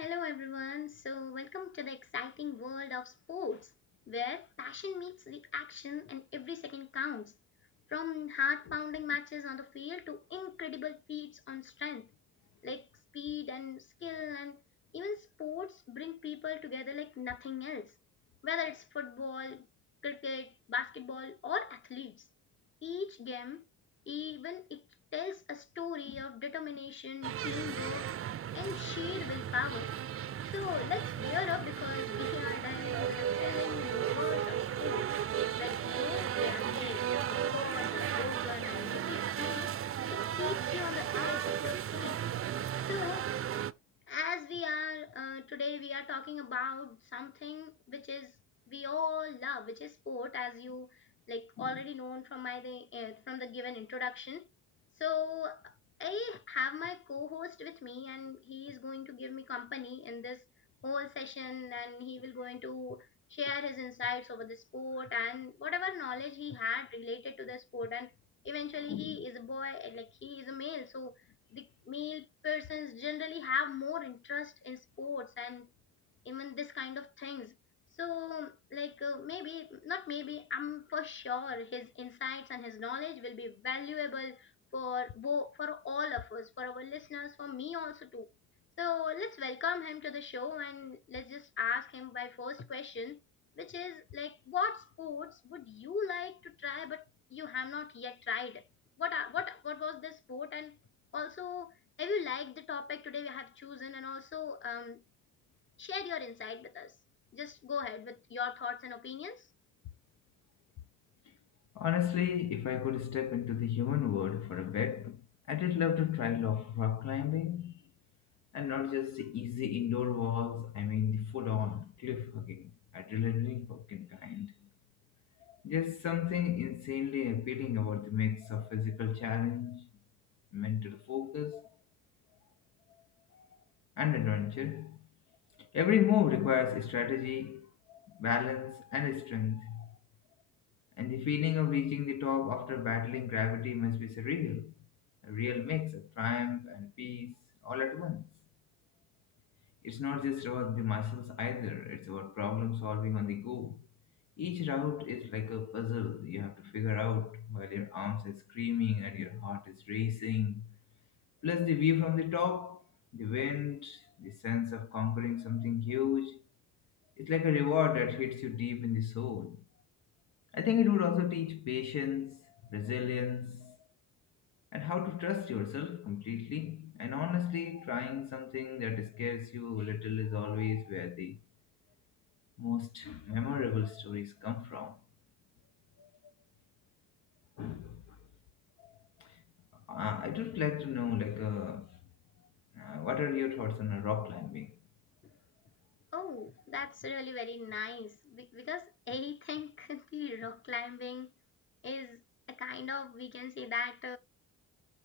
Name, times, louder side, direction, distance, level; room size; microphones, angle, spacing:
voice 1, 0.0-3.7 4.1-7.3 7.9-12.1 12.6-12.9 13.1-14.6 14.9-17.9 18.4-19.7 20.0-22.2 22.8-23.6 24.1-24.8 25.1-28.3 28.5-29.9 30.5-35.2 35.4-39.7 40.1-42.2 42.9-43.3 44.1-48.3 48.7-54.5 55.0-55.7 56.0-60.4 60.8-68.1 68.4-71.1 71.5-75.7 76.2-77.6 78.0-88.3 88.8-93.2 93.6-97.0 97.3-98.6 99.0-100.8 101.1-105.0 105.8-106.9 107.3-109.5 196.1-201.3 201.8-202.2 202.5-204.2, left 6 dB, 40° left, 1.2 m, -38 dB
sound 1, 27.2-43.7, right 10 dB, 45° right, 0.6 m, -35 dB
voice 2, 111.8-115.2 115.5-117.8 118.5-124.5 125.5-129.9 130.5-131.7 133.3-133.5 134.0-135.0 135.6-140.0 141.0-144.7 145.2-147.3 147.6-148.3 149.8-153.8 154.4-160.7 161.4-162.8 163.1-166.4 167.2-169.6 170.5-173.8 174.7-181.4 182.6-185.0 186.0-186.1 187.6-188.0 188.8-188.9 189.2-189.4 189.9-192.0 192.8-194.7, left 9 dB, 65° left, 0.8 m, -33 dB
8.3 x 6.0 x 3.5 m
cardioid pair, 90°, 30 cm